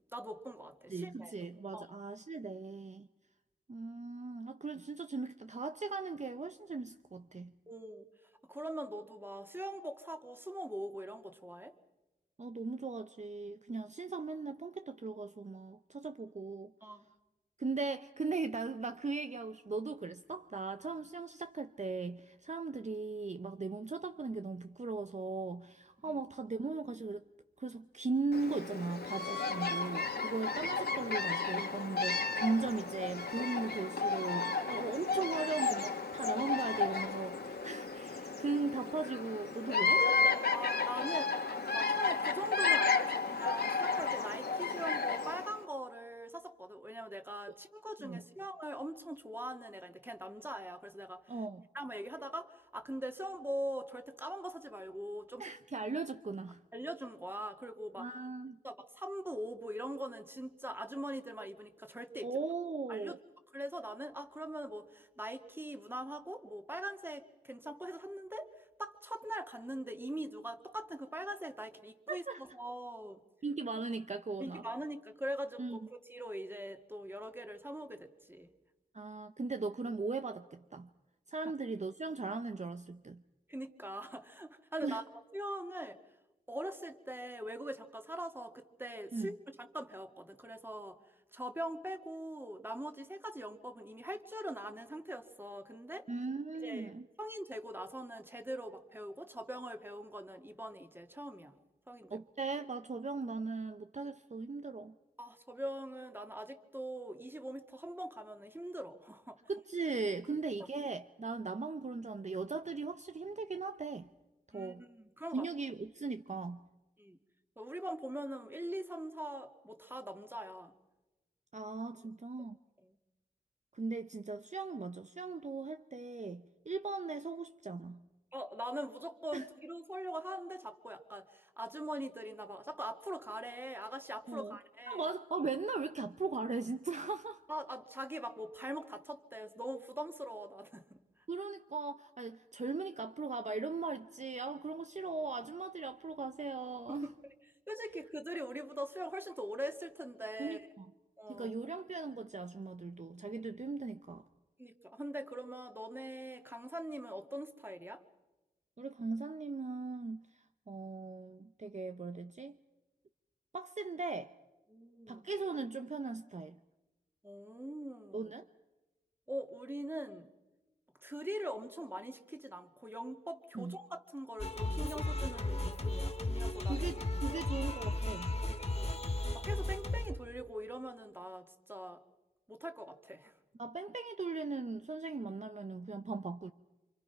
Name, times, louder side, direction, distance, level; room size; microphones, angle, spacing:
voice 1, 0.1-1.3 1.7-1.9 7.7-8.1 8.5-11.7 16.8-17.1 26.0-26.2 30.1-30.2 40.5-41.3 41.7-51.4 51.7-55.9 56.7-58.1 58.6-62.3 62.9-63.1 63.5-73.2 74.4-78.5 83.5-85.0 85.3-86.0 86.5-91.0 91.3-96.1 96.5-96.9 97.2-101.5 101.9-102.2 105.2-109.4 110.3-110.4 114.5-115.5 117.0-117.2 117.6-120.7 122.8-122.9 128.3-135.0 137.5-141.0 146.9-147.1 147.7-150.6 151.2-151.5 154.6-158.0 164.7-165.3 167.2-168.3 169.3-170.3 171.0-176.9 178.8-178.9 179.3-182.0 182.5-183.3, right 1 dB, 10° right, 2.2 m, -42 dB
voice 2, 0.9-3.1 3.7-7.5 12.4-16.7 17.6-27.2 27.6-40.1 48.0-48.2 51.3-51.6 55.4-56.6 58.0-58.6 62.2-63.2 72.1-72.4 73.4-74.7 75.6-75.8 78.9-80.9 81.3-83.2 84.8-85.0 89.1-89.3 96.1-97.0 102.1-104.9 109.5-114.1 114.5-114.8 115.3-116.6 121.5-122.6 123.7-128.0 129.3-129.5 134.3-134.6 134.9-137.4 141.3-147.1 150.4-150.9 151.3-154.3 158.8-160.2 160.7-162.6 163.5-164.3 165.1-166.6 168.1-168.4 173.5-173.8 176.7-178.3 183.6-186.5, right 4 dB, 45° right, 0.8 m, -38 dB
Bird vocalization bird call bird song, 28.3-45.6, left 4 dB, 75° left, 2.1 m, -33 dB
Singing, 174.4-180.1, left 1 dB, 40° left, 2.3 m, -35 dB
28.0 x 26.0 x 5.9 m
wide cardioid pair, 55°, 17 cm